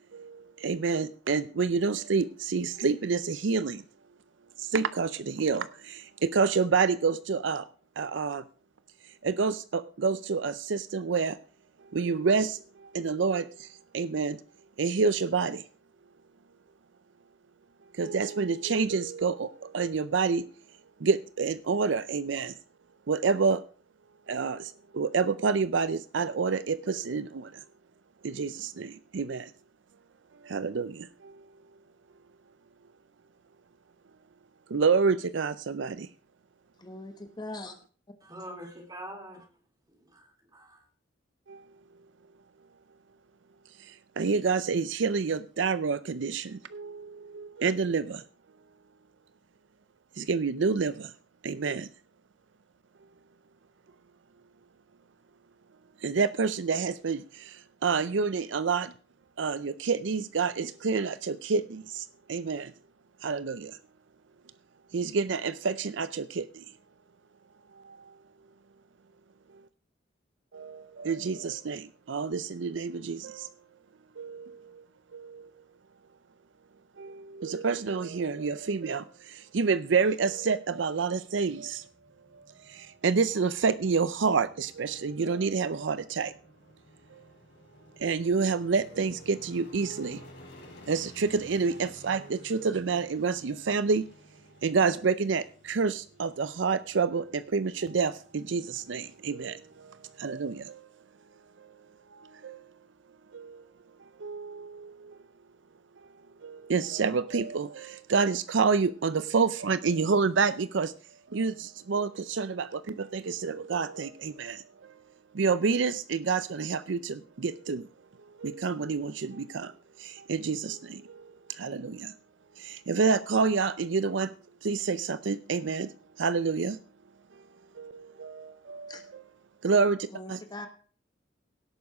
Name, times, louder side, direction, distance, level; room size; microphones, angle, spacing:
voice 1, 0.6-3.8 4.7-5.6 6.2-7.6 8.0-8.4 9.2-11.3 11.9-12.6 12.9-13.4 13.9-14.4 14.8-15.6 18.0-19.5 19.7-20.4 21.0-22.5 23.1-23.6 24.3-24.6 25.0-27.2 28.2-29.4 30.5-30.9 34.7-36.1 44.2-47.0 47.3-48.2 50.2-50.9 51.4-51.8 56.0-57.2 57.8-58.9 59.4-61.8 62.3-62.7 63.2-63.7 64.9-66.4 70.5-71.8 72.1-73.3 74.2-74.5 75.1-75.4 77.0-77.1 77.4-79.0 79.5-81.8 83.0-86.3 88.0-90.2 90.9-94.0 94.6-99.6 100.2-100.6 102.4-102.6 103.3-103.5 104.2-104.7 106.4-110.9 111.3-112.7 113.0-114.6 115.4-117.8 118.4-119.7 120.3-120.8 121.6-122.0 122.9-124.3 124.6-125.9 126.2-126.8 127.8-129.0 129.6-130.0 130.3-130.4, right 5 dB, 70° right, 0.5 m, -28 dB
voice 2, 36.8-37.7 128.9-129.0 130.1-130.7, left 2 dB, 20° left, 1.1 m, -41 dB
voice 3, 38.2-39.5 39.9-40.9, right 1 dB, 20° right, 3.9 m, -44 dB
sound 1, 81.6-100.7, left 1 dB, 65° left, 4.8 m, -55 dB
17.0 x 7.2 x 4.9 m
head